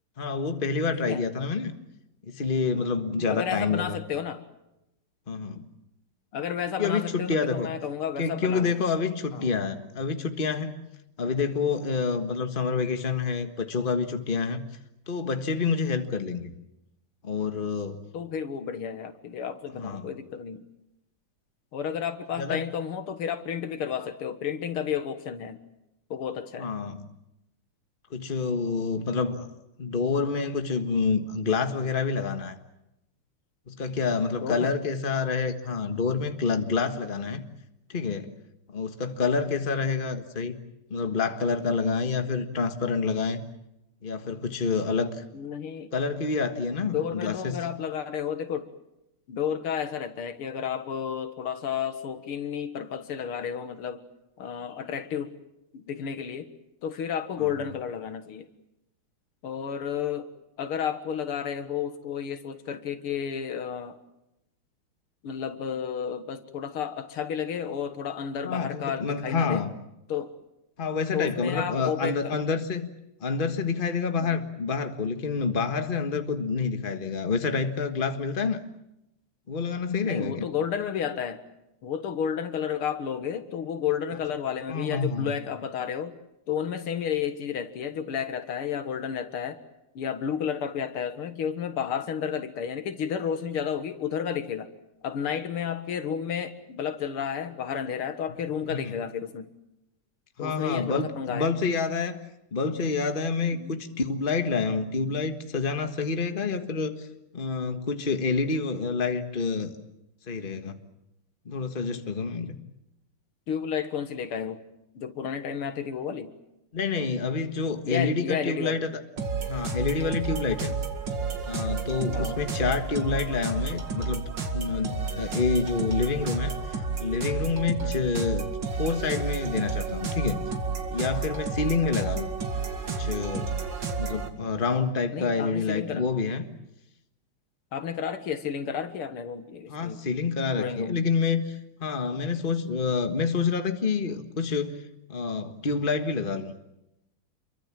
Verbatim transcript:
हाँ, वो पहली बार ठीक ट्राई है। किया था ना मैंने, इसलिए मतलब तो ज्यादा अगर ऐसा टाइम बना लगा। सकते हो ना, हाँ हाँ। अगर वैसा कि बना अभी सकते हो तो छुट्टियां फिर तो देखो, मैं कहूँगा कि, वैसा क्योंकि बना लो। देखो अभी हाँ छुट्टियां हैं, अभी छुट्टियां हैं। अभी देखो अ, मतलब समर वेकेशन है, बच्चों का भी छुट्टियां हैं, तो बच्चे भी मुझे हेल्प कर लेंगे। और तो फिर वो बढ़िया है आपके लिए, आपसे अ, बनाओ, हाँ, कोई दिक्कत नहीं। और अगर आपके पास ज्यादा, टाइम कम हो तो फिर आप प्रिंट भी करवा सकते हो, प्रिंटिंग का भी एक ऑप्शन है, वो बहुत अच्छा है। हाँ, कुछ अ, मतलब डोर में कुछ ग्लास वगैरह भी लगाना है। उसका क्या मतलब डोर में? कलर कैसा रहे? हाँ, डोर में ग्लास लगाना है, ठीक है। और उसका कलर कैसा रहेगा सही, मतलब ब्लैक कलर का लगाएं या फिर ट्रांसपेरेंट लगाएं, या फिर कुछ अलग नहीं, कलर की भी आती है ना डोर में तो अगर ग्लासेस। आप लगा रहे हो, देखो डोर का ऐसा रहता है कि अगर आप थोड़ा सा शौकीनी पर्पज से लगा रहे हो, मतलब अट्रैक्टिव दिखने के लिए, तो फिर आपको हाँ हाँ। गोल्डन कलर लगाना चाहिए। और अगर आपको लगा रहे हो उसको ये सोच करके कि अ, मतलब अ, बस थोड़ा सा अच्छा भी लगे और थोड़ा अंदर हाँ बाहर का मतलब दिखाई ना दे, हाँ, तो हाँ वैसे तो टाइप का, उसमें मतलब आप अ, ओपेक अंदर कलर। अंदर से, अंदर से दिखाई देगा बाहर, बाहर को, लेकिन बाहर से अंदर को नहीं दिखाई देगा, वैसा टाइप का ग्लास मिलता है ना, वो लगाना सही नहीं, रहेगा वो क्या? तो गोल्डन में भी आता है। वो तो गोल्डन कलर का आप लोगे तो वो गोल्डन अच्छा, कलर वाले में हाँ भी, या हाँ जो हाँ। ब्लैक आप बता रहे हो, तो उनमें सेम ये चीज रहती है, जो ब्लैक रहता है या गोल्डन रहता है या ब्लू कलर का भी आता है उसमें, कि उसमें बाहर से अंदर का दिखता है, यानी कि जिधर रोशनी ज्यादा होगी उधर का दिखेगा। अब नाइट में आपके रूम में बल्ब जल रहा है, बाहर अंधेरा है, तो आपके रूम का दिखेगा हम्म। फिर उसमें। तो हाँ उसमें ये हाँ, थोड़ा सा बल्ब पंगा है। बल्ब से याद आया, बल्ब से याद आया, मैं कुछ ट्यूबलाइट लाया हूँ। ट्यूबलाइट सजाना सही रहेगा या फिर अ, कुछ एलईडी लाइट सही रहेगा? थोड़ा सजेस्ट कर दो ना मुझे। ट्यूबलाइट कौन सी लेकर आए हो, जो पुराने टाइम में आती थी वो वाली, नहीं नहीं, अभी जो या एलईडी का या एलईडी ट्यूबलाइट वाली? आता, हाँ एलईडी वाली ट्यूबलाइट है। हाँ, तो उसमें हाँ चार ट्यूबलाइट लाया हूँ मैं, मतलब अ, ये जो लिविंग रूम है, लिविंग रूम में फोर साइड में देना चाहता हूँ, ठीक है। या फिर मैं सीलिंग में लगा दूँ कुछ, मतलब राउंड टाइप का नहीं, आपने एलईडी सीलिंग लाइट करा, वो भी है। आपने करा रखी है, सीलिंग करा रखी है आपने रूम की हाँ, इसकी, सीलिंग करा ड्राइंग रखी है, रूम की? लेकिन मैं, हाँ मैंने सोच अ, मैं सोच रहा था कि कुछ ट्यूबलाइट भी लगा लूँ।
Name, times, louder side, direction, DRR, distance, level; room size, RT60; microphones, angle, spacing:
voice 1, 0.2-1.7 2.2-4.0 5.3-5.6 6.8-7.7 8.2-10.7 11.2-14.6 15.1-16.5 17.2-18.0 19.8-20.1 22.4-22.6 26.6-27.0 28.1-29.5 29.8-32.6 33.7-37.4 37.9-38.3 38.7-40.6 40.9-43.4 44.0-45.2 45.9-47.6 57.4-57.5 68.4-69.7 70.8-72.9 73.2-78.6 79.5-80.5 84.7-85.3 98.7-98.9 100.4-102.2 102.5-107.1 107.3-109.7 110.3-110.8 111.4-112.6 116.7-119.0 119.5-120.8 121.5-124.2 124.5-130.4 130.9-132.3 132.9-133.5 134.0-136.4 139.7-144.8 145.1-146.5, left 5 dB, 25° left, 7 dB, 1.5 m, -28 dB
voice 2, 3.2-4.4 5.6-5.7 6.3-8.7 9.3-9.6 11.2-11.5 18.1-20.7 21.7-25.6 26.1-26.7 34.4-34.7 45.3-45.9 46.9-48.7 49.3-54.0 54.4-55.4 55.7-56.5 56.8-58.5 59.4-60.3 60.6-64.0 65.2-69.6 70.1-70.3 71.1-72.4 74.2-74.4 80.0-81.4 81.8-86.2 86.5-89.6 90.0-94.7 95.0-99.5 100.4-101.5 103.5-103.7 113.5-114.6 114.9-116.3 117.8-118.8 122.1-122.4 127.8-128.1 132.0-132.2 135.1-136.1 137.7-140.0 140.5-141.0, left 8 dB, 85° left, 10 dB, 2.4 m, -32 dB
sound 1, 119.2-134.3, right 4 dB, 60° right, 2.8 m, -31 dB
28.0 x 23.5 x 7.5 m, 0.88 s
omnidirectional pair, 2.4 m